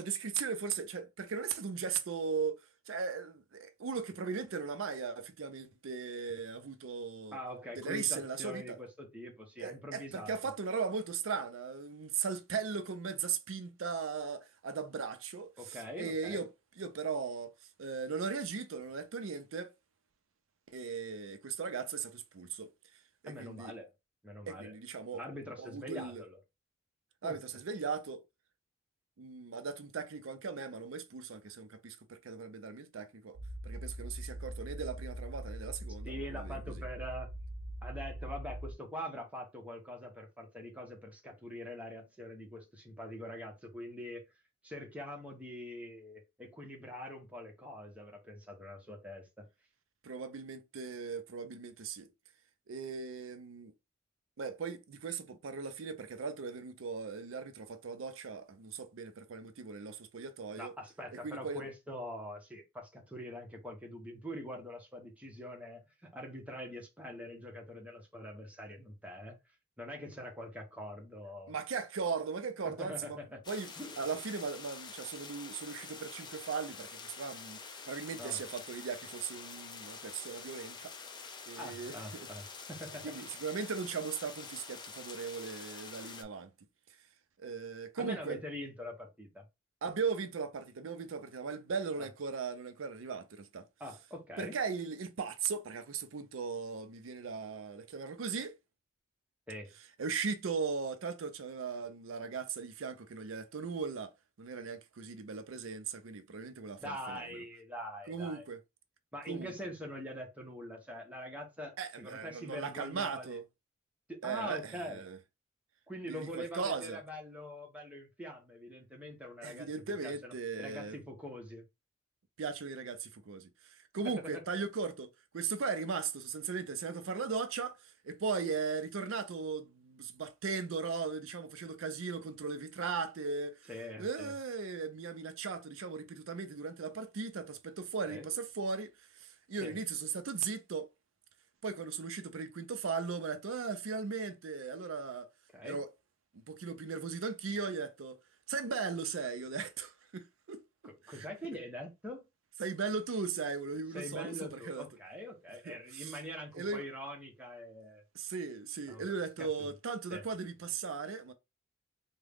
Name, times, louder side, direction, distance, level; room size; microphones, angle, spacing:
voice 1, 0.0-2.6 2.9-7.4 7.8-8.8 9.6-16.5 16.8-17.5 17.8-19.7 20.7-22.7 23.2-23.7 24.5-25.2 25.6-26.2 27.2-28.2 29.2-33.4 33.6-36.8 50.0-52.1 52.7-53.7 54.4-60.7 61.2-61.7 71.5-73.2 73.5-73.7 74.0-80.9 81.5-82.3 83.0-86.5 87.4-88.4 89.8-93.6 94.4-98.6 100.0-104.1 104.4-107.3 108.1-108.6 109.3-109.5 111.8-113.4 114.2-115.2 116.1-117.0 119.4-121.0 122.4-125.1 125.3-133.7 134.0-140.9 141.6-145.3 145.6-145.9 146.3-148.2 148.5-150.6 151.0-151.3 152.6-154.8 155.6-156.2 156.5-156.8 158.1-161.3, right 5 dB, 90° right, 0.5 m, -38 dB
voice 2, 7.3-10.3 15.6-16.5 23.3-23.9 24.2-24.7 25.1-26.4 27.2-27.4 34.3-34.4 36.0-37.3 37.8-44.2 44.6-49.5 60.6-69.4 69.8-71.5 72.6-73.4 73.8-73.9 78.2-78.4 81.5-83.3 88.0-89.5 92.0-92.1 93.8-94.6 99.5-99.7 106.8-108.4 109.1-113.4 114.1-115.0 115.9-121.7 124.0-124.4 133.7-134.3 138.1-138.3 139.6-139.8 145.5-145.8 150.8-152.2 153.9-158.0 158.9-159.0 159.4-159.5 160.1-160.2, equal, 5° right, 0.9 m, -44 dB
sound 1, 33.3-38.7, right 1 dB, 40° right, 0.6 m, -42 dB
sound 2, 73.4-86.2, left 5 dB, 20° left, 0.5 m, -47 dB
3.6 x 2.1 x 3.4 m
head